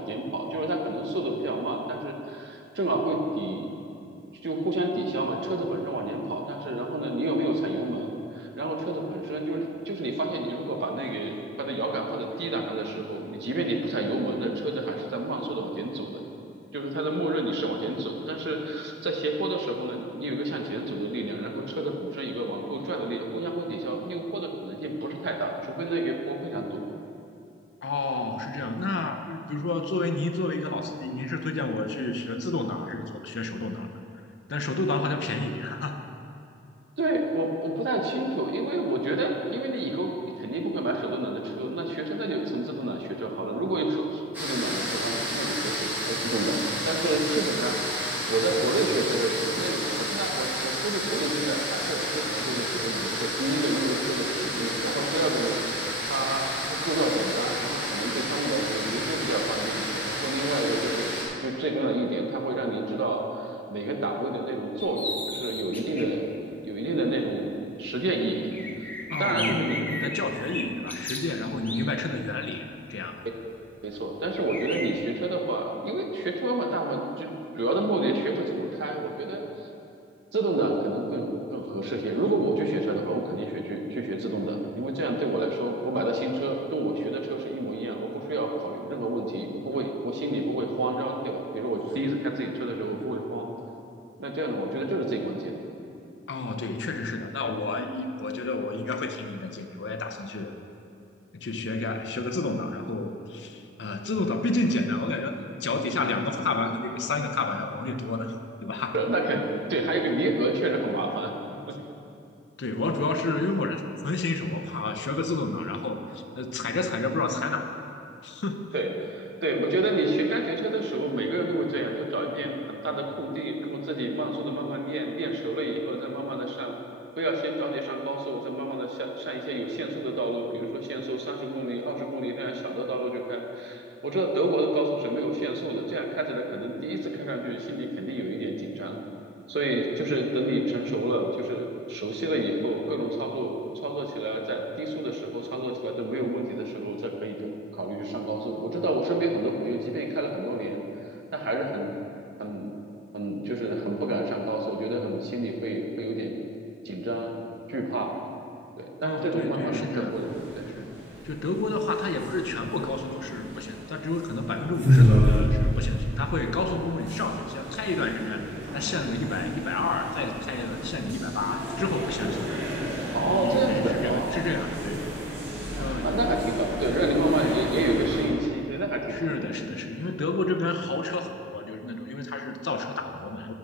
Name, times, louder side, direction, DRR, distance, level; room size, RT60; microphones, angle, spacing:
voice 1, 0.0-3.7 4.4-16.2 16.7-26.8 37.0-61.1 61.4-66.3 66.6-67.5 67.8-68.5 69.2-69.8 73.8-79.4 80.3-93.5 94.2-95.6 108.9-109.4 109.7-111.3 118.7-126.8 127.2-139.0 139.5-147.4 147.7-150.8 151.3-151.9 152.4-152.7 153.1-156.4 156.8-157.4 157.7-158.1 158.8-160.3 160.6-160.7 173.1-174.4 175.8-179.2, right 2 dB, 70° right, 3 dB, 0.9 m, -29 dB
voice 2, 27.8-33.9 34.5-36.0 69.1-73.3 96.3-100.5 101.3-108.4 108.6-109.0 112.6-117.7 118.2-118.8 159.0-160.2 160.7-160.9 161.2-168.4 168.7-172.6 173.2-175.1 175.8-176.2 177.4-177.7 179.1-183.5, left 3 dB, 85° left, 7 dB, 0.6 m, -30 dB
sound 1, 44.3-61.3, equal, 10° right, 1.7 m, -31 dB
sound 2, 64.8-66.2 66.7-66.8 67.2-67.3 67.5-67.6 67.8-67.9 68.4-72.5 73.3-73.6 74.3-75.0, left 2 dB, 10° left, 0.5 m, -35 dB
sound 3, 160.1-178.3, equal, 85° right, 2.1 m, -29 dB
8.6 x 5.1 x 6.1 m, 2.6 s
head